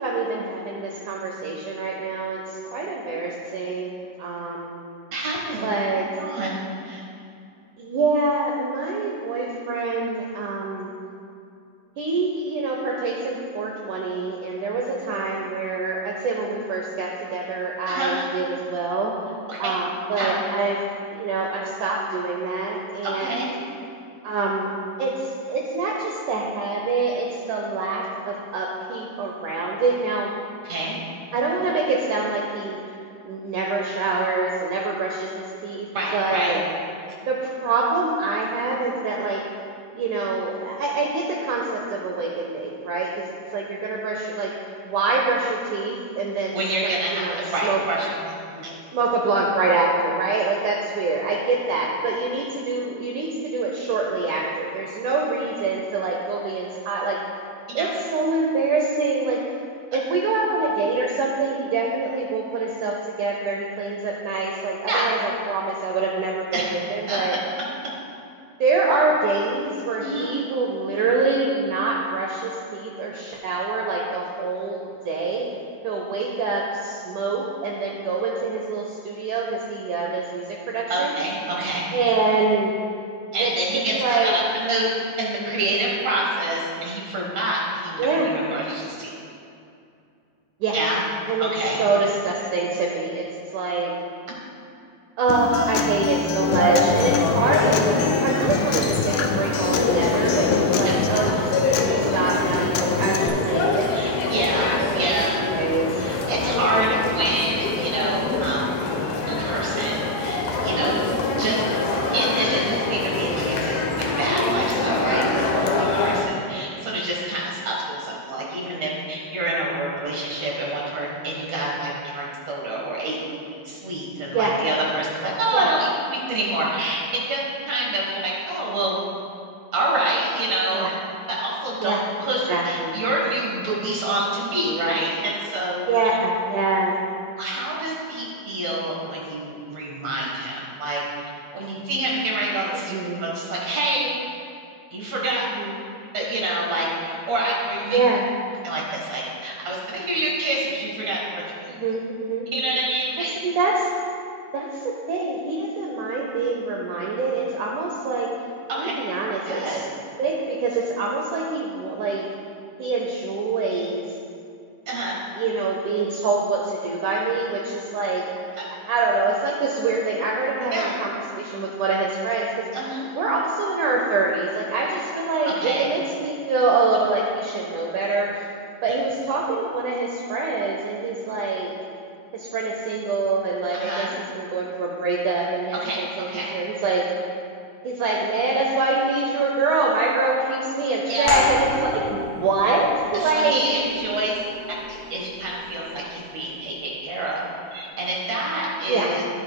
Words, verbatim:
I'm even having this conversation right now. It's quite embarrassing. Um, Happened? What's but going on? yeah, my boyfriend, um, he, you know, partakes in four twenty, and there was a time where I'd say when we first got together, Uh-huh. I did as well. Okay. Um, but Yeah. I've, you know, I've stopped doing that, Okay. and um, it's it's not just the habit; it's the lack of upkeep around it. Now, Okay. I don't want to make it sound like he never showers and never brushes his teeth, Right, right. but the problem I have is that, like, you know, I, I get the concept of a wake and bake, right? Because it's like you're gonna brush your like, why brush your teeth and then When s- you're like, gonna you have know, to right, smoke brush them. Mhm. smoke a blunt right after, right? Like that's weird. I get that, but you need to do you need to do it shortly after. There's no reason to like go the entire like Yep. it's so embarrassing. Like if we go out on a date or something, he definitely will put himself together. He cleans up nice. Like Yeah. otherwise I promise I would have never been with him, but there are days where Mhm. he will literally not brush his teeth or shower like the whole day. He'll wake up, smoke, and then go into his little studio because he uh, does music production. Okay, okay. And And it's then he just gets caught like, up in the in the creative process, and he forgot he never yeah, even brushed his teeth. yeah. Yeah? And it's Okay. so disgusting to me. It's like, oh, I hate it so much. And it's hard because I, I really wanted to take a break altogether, but he's like, oh, just just stop now. You don't actually need it. And Yeah, I said, yeah. okay. It's hard And when, you know, um, the person, you know, just it and it doesn't even mean that it's a a bad lifestyle, right? But when one person sort of just kinda stops doing something, like, even if you're in a relationship and one per and you guys might drink soda or ate sweets and, like, yeah, the other person's like, "Oh, I yeah, don't eat sweets anymore." It just kind of like, "Oh, well, alright," you know, yeah, but also yeah, don't push exactly. your new beliefs onto me, right? And so Yeah, yeah. how does he feel when you remind him? Like, when you see him getting ready to go to sleep, Mm-mm. it's like, "Hey, you forgot," Mhm. uh, you know, like, or I or you maybe Yeah. something like this, like, "I was gonna give you a kiss, but you forgot to brush your teeth." Mhm, mhm. You know what I mean? Well, Like, see, that's that's the thing. He doesn't mind being reminded. It's almost like I'm gonna okay, be honest, good. it's sick because it's almost like he wa- like he enjoys, Uh-huh. you know, being told what to do by me, which is like I I don't know. It's like this weird thing. I heard him having a Yeah. conversation with one of his friends because Uh-huh. we're also in our thirties. Like I just feel like it, it Okay. makes me feel a little like he should know better. But he was talking to one of his friends and he's like his friend is single and like I guess Uh-huh. he's been going through a breakup and he hasn't Okay, been taken okay. care. He's like He's like, "Man, that's why you need your girl. My girl keeps me in check." And it's like, "What?" So he Like, enjoys that. It kind of feels like he's being taken care of. And if that yeah. is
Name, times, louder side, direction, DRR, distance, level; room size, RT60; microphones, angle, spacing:
voice 1, 0.0-3.9 4.2-4.8 5.6-6.1 7.8-10.9 12.0-19.2 19.6-20.8 21.1-23.3 24.2-24.7 25.0-30.3 31.3-32.9 33.2-35.3 35.6-36.6 37.2-39.4 39.9-43.1 43.5-46.6 46.8-47.8 48.9-57.2 57.7-59.4 59.9-67.4 68.6-75.4 75.8-81.1 81.9-82.8 83.4-84.4 88.0-88.3 90.6-90.8 91.3-91.5 91.8-93.9 95.2-103.9 104.6-105.9 116.3-116.6 124.3-124.5 125.5-125.6 130.7-130.9 131.8-132.0 132.5-133.0 135.9-137.0 142.9-143.3 145.6-145.8 147.9-148.3 151.7-152.5 153.4-153.9 154.5-158.3 158.7-159.8 160.2-162.3 162.8-164.1 165.4-168.3 168.9-172.7 173.1-178.4 178.8-181.7 182.3-186.3 186.5-187.1 187.8-193.7 198.9-199.1, right 3 dB, 85° right, -1 dB, 1.7 m, -25 dB
voice 2, 5.1-5.8 6.1-6.6 6.8-7.0 17.9-18.3 19.5-19.7 20.2-20.4 23.0-23.5 30.6-31.0 35.9-36.6 46.5-48.1 48.5-48.8 57.7-57.9 64.9-65.1 66.5-66.7 67.1-67.2 70.0-70.4 80.9-81.9 83.3-84.9 85.2-89.1 90.7-91.0 91.4-91.8 95.5-95.7 100.8-101.0 103.9-105.4 106.0-108.7 109.3-111.0 111.4-111.7 112.1-123.2 123.5-129.0 129.7-130.8 131.3-135.9 137.4-142.9 143.2-144.2 144.9-145.4 146.1-148.0 148.6-151.6 152.5-153.3 158.7-159.0 159.5-159.8 164.9-165.2 170.6-170.9 172.7-173.1 175.5-175.9 183.7-184.2 185.7-186.6 191.1-191.5 193.1-194.4 194.9-199.2, right 2 dB, 55° right, -3 dB, 2.0 m, -27 dB
Acoustic guitar, 95.3-103.3, left 6 dB, 85° left, 2.7 m, -26 dB
sound 1, 96.4-116.2, left 3 dB, 70° left, 1.9 m, -24 dB
sound 2, 191.3-196.5, left 3 dB, 45° left, 2.4 m, -30 dB
14.5 x 10.0 x 2.3 m, 2.5 s
omnidirectional pair, 4.6 m